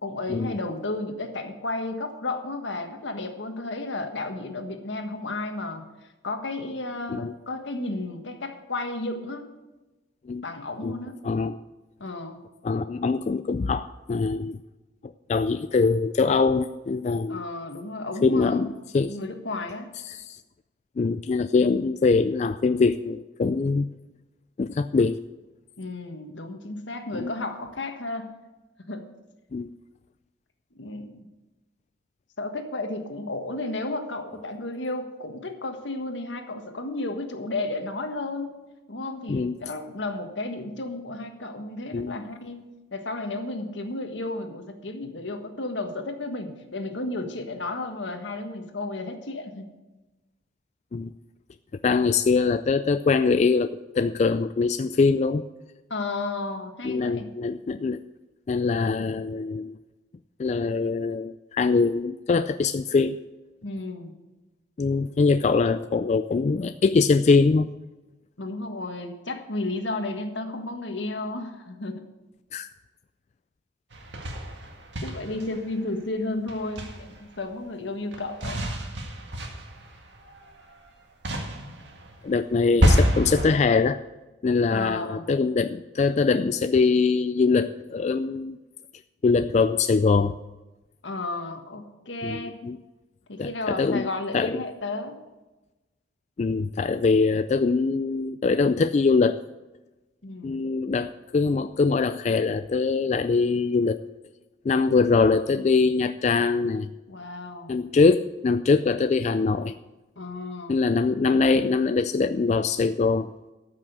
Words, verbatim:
Ông ấy hay Ừ. đầu tư những cái cảnh quay góc rộng á và rất là đẹp luôn. Tôi thấy là đạo diễn ở Việt Nam không ai mà có cái ờ, Ừ. có cái nhìn cái cách quay dựng á bằng ổng Ừ. luôn á. Phần, Ờ, phần ông, ông cũng cũng học à, đạo diễn từ châu Âu nên là ờ, đúng rồi, khi ổng mà ờ, khi, người nước ngoài á. ừ, nên là khi ông về làm phim Việt cũng, cũng khác biệt. Ừ, đúng chính xác, người có học có khác ha. Ừ. Ừ. Sở thích vậy thì cũng ổn, thì nếu mà cậu và cả người yêu cũng thích coi phim thì hai cậu sẽ có nhiều cái chủ đề để nói hơn, đúng không? Thì Ừ. đó cũng là một cái điểm chung của hai cậu, mình thấy rất là Ừ. hay. Để sau này nếu mình kiếm người yêu mình cũng sẽ kiếm những người yêu có tương đồng sở thích với mình để mình có nhiều chuyện để nói hơn, mà hai đứa mình scroll về hết chuyện. Ừ. Thật ra ngày xưa là tớ tớ quen người yêu là tình cờ một đi xem phim luôn, Ờ, hay nên vậy. nên, nên, nên là nên là hai người rất là thích đi xem phim. Ừ. Ừ. Thế như cậu là cậu, cậu cũng ít đi xem phim đúng không? Đúng rồi, chắc vì lý do đấy nên tớ không có người yêu. Chắc phải đi xem phim thường xuyên hơn thôi để sớm có người yêu như cậu. Đợt này sắp cũng sắp tới hè đó, nên là Ờ. tớ cũng định tớ, tớ định sẽ đi du lịch ở du lịch vào Sài Gòn. Ờ, ok. Ừ. Thì khi Tại, nào tại tớ ở Sài cũng Gòn lại tại, liên hệ tớ. ừ, tại vì tớ cũng tại tớ cũng thích đi du lịch. Ừ. Ừ, đợt, cứ mỗi cứ mỗi đợt hè là tớ lại đi du lịch. Năm vừa rồi là tớ đi Nha Trang này, Wow. năm trước năm trước là tớ đi Hà Nội, Ờ. nên là năm năm nay năm nay tớ sẽ định vào Sài Gòn.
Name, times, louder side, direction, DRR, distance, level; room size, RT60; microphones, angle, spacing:
voice 1, 0.0-5.9 6.2-9.5 10.4-11.2 12.0-12.4 17.3-18.7 19.1-19.9 25.8-28.4 28.9-29.0 30.7-31.3 32.4-38.5 38.9-42.6 42.9-49.7 55.9-57.3 63.6-64.2 68.4-72.0 75.0-78.7 84.7-85.3 91.0-92.6 93.3-95.2 100.2-100.7 107.1-107.7 110.2-110.8, left 2 dB, 80° left, 6 dB, 1.5 m, -33 dB
voice 2, 11.2-11.6 12.6-14.6 15.0-17.4 18.2-18.7 18.9-19.2 20.1-20.4 21.0-23.9 24.6-25.2 27.1-27.3 29.5-29.7 39.3-39.6 41.9-42.2 50.9-51.1 51.8-53.7 53.9-55.4 56.8-58.0 58.5-59.8 60.4-63.2 64.8-67.7 72.5-72.7 82.2-84.0 84.4-88.6 89.2-90.4 92.2-92.8 93.4-94.1 94.3-94.6 96.4-99.4 100.4-104.0 104.7-106.9 107.7-109.7 110.7-113.3, left 4 dB, 35° left, 10 dB, 0.3 m, -23 dB
sound 1, 73.9-75.9 76.5-77.3 78.1-80.9 81.2-83.5, equal, 70° right, 1.9 m, -27 dB
13.5 x 6.1 x 8.0 m, 1.1 s
head